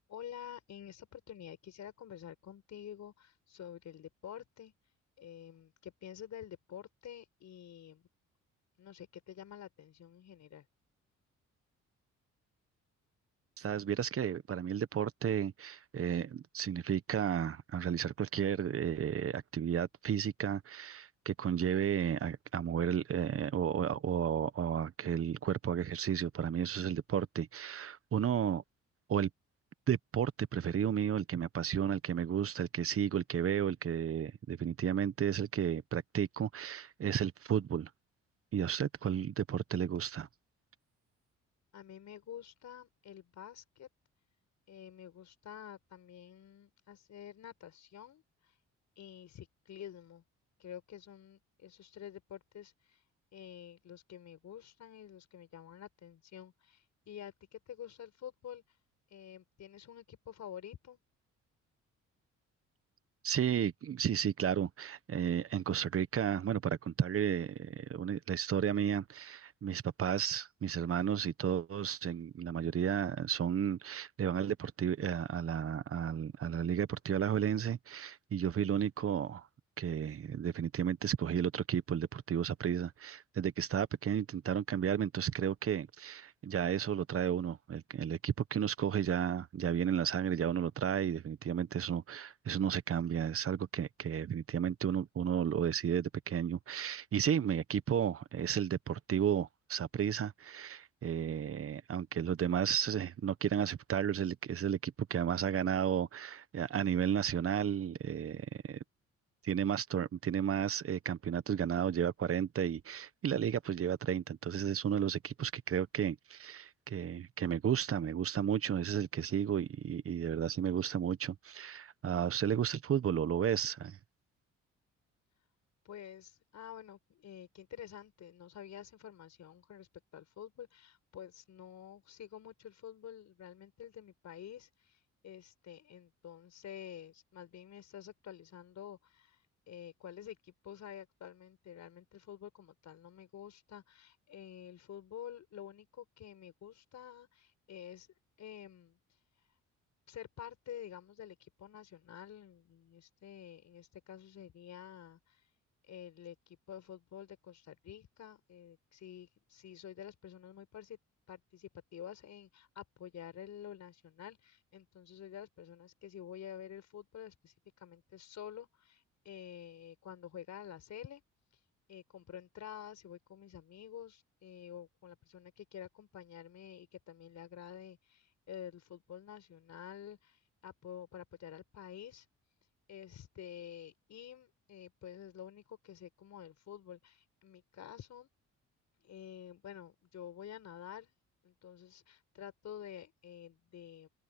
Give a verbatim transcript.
Hola, en esta oportunidad quisiera conversar contigo sobre el deporte. Em, ¿qué piensas del deporte y no sé, qué te llama la atención en general? Sabes, vieras que para mí el deporte eh, significa realizar cualquier eh, actividad física que conlleve a, a mover el, eh, o, o- o- o a que el cuerpo haga ejercicio. Para mí eso es el deporte. Uno, o el deporte preferido mío, el que me apasiona, el que me gusta, el que sigo, el que veo, el que definitivamente es el que practico, es el fútbol. ¿Y a usted cuál deporte le gusta? A mí me gusta el básquet, eh, me gusta también hacer natación y ciclismo. Creo que son esos tres deportes eh, los que me gustan y los que me llaman la atención. ¿Y a ti que te gusta el fútbol? Eh, ¿tienes un equipo favorito? Sí, sí, sí, claro. Eh, en Costa Rica, bueno, para contarle eh, una- la historia mía, mis papás, mis hermanos y todos, en la mayoría son, le van al deportivo, a, a la, al- a la Liga Deportiva Alajuelense, y yo fui el único que definitivamente escogí el otro equipo, el Deportivo Saprissa. Desde que estaba pequeño intentaron cambiarme, entonces creo que ya eso lo trae uno. El, el equipo que uno escoge ya, ya viene en la sangre, ya uno lo trae y definitivamente eso, eso no se cambia. Es algo que, que definitivamente uno, uno lo decide desde pequeño. Y sí, mi equipo es el Deportivo Saprissa, eh, aunque los demás eh, no quieran aceptarlo, es el, es el equipo que además ha ganado eh, a nivel nacional. Eh, tiene más, tor- tiene más eh, campeonatos ganados, lleva cuarenta y, y la liga pues lleva treinta. Entonces es uno de los equipos que creo que que, que me gusta, me gusta mucho, ese es el que sigo y, y de verdad sí me gusta mucho. ¿A usted le gusta el fútbol o lo ves? Pues, ah, bueno, eh, qué interesante. No sabía esa información con respecto al fútbol. Pues no sigo mucho el fútbol, realmente el de mi país. Este, entonces, más bien me estás actualizando eh, cuáles equipos hay actualmente. Realmente el fútbol como tal no me gusta. Eh, el fútbol, lo único que me gusta es em, ser parte, digamos, del equipo nacional. En este, en este caso sería el equipo de fútbol de Costa Rica. Eh, sí, sí, soy de las personas muy parci- participativas en apoyar el- lo nacional, entonces soy de las personas que si voy a ver el fútbol específicamente solo eh, cuando juega la Sele. Eh, compro entradas y voy con mis amigos eh, o con la persona que quiera acompañarme y que también le agrade el fútbol nacional apo- para apoyar al país. Este, y eh, pues es lo único que sé como del fútbol. En mi caso, eh, bueno, yo voy a nadar, entonces trato de, eh, de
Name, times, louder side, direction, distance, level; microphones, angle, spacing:
voice 1, 0.1-4.7 5.2-8.0 8.8-10.7 41.7-43.9 44.7-48.6 49.0-50.2 50.6-53.0 53.3-58.6 59.1-61.0 125.8-139.4 139.7-148.1 148.4-149.0 150.1-155.5 155.8-161.0 161.3-171.2 171.9-182.3 182.9-188.3 189.0-191.1 191.4-194.1, left 10 dB, 65° left, 6.4 m, -49 dB
voice 2, 13.6-28.6 29.1-29.3 29.9-37.9 38.5-40.3 63.2-79.5 79.8-108.8 109.4-124.0, right 9 dB, 50° right, 1.1 m, -33 dB
cardioid pair, 90°, 30 cm